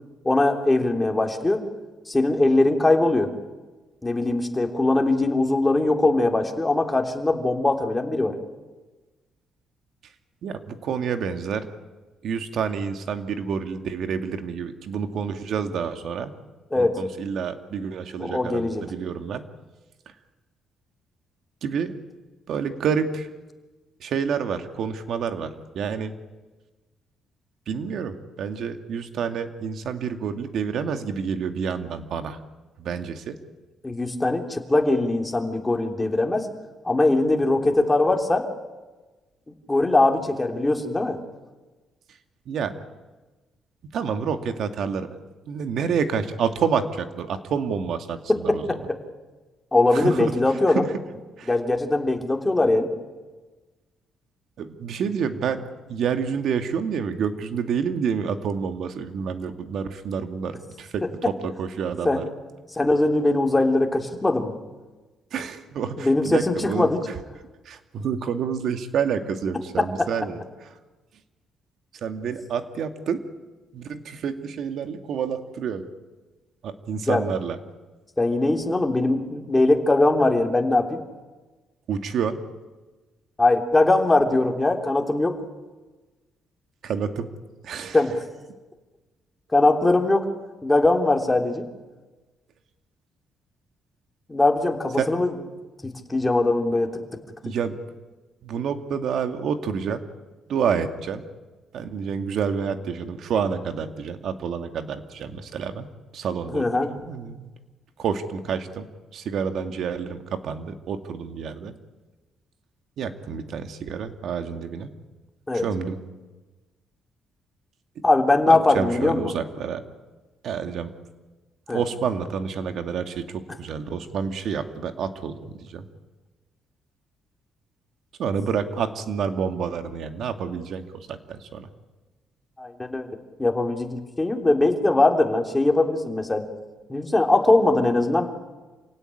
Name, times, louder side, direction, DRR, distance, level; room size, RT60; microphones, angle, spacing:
voice 1, 0.2-1.6 2.1-3.3 4.0-8.4 16.7-17.0 18.2-18.8 33.8-36.5 36.8-38.5 39.7-41.2 48.7-49.0 49.7-50.8 51.5-52.9 62.0-62.2 62.8-64.5 66.0-67.0 69.8-70.1 77.1-77.2 78.2-81.0 83.4-85.4 87.9-88.2 89.5-90.3 90.6-91.6 94.3-95.3 95.8-97.0 97.4-97.5 106.5-106.9 115.5-115.6 118.0-119.3 121.7-121.8 132.6-133.1 133.4-136.5 136.9-138.3, left 2 dB, 15° left, 3 dB, 3.3 m, -21 dB
voice 2, 10.4-11.7 12.2-16.4 16.7-19.4 21.6-22.0 22.5-23.3 24.0-26.1 27.7-32.4 32.8-33.4 42.5-42.7 43.9-45.2 45.5-48.8 49.9-50.3 50.7-50.9 51.4-51.5 54.6-62.2 65.3-67.1 67.7-70.4 71.9-73.2 73.7-75.9 76.6-77.6 81.9-82.4 86.8-87.3 87.6-88.0 95.0-95.1 97.4-97.8 98.4-100.0 100.5-101.2 101.7-105.9 106.1-107.5 108.0-108.9 109.1-111.7 113.0-114.9 115.5-116.0 118.5-119.8 120.4-120.9 121.7-125.9 128.2-131.7, right 6 dB, 70° right, 7 dB, 2.1 m, -28 dB
27.5 x 17.0 x 9.9 m, 1.2 s
cardioid pair, 90°, 0 cm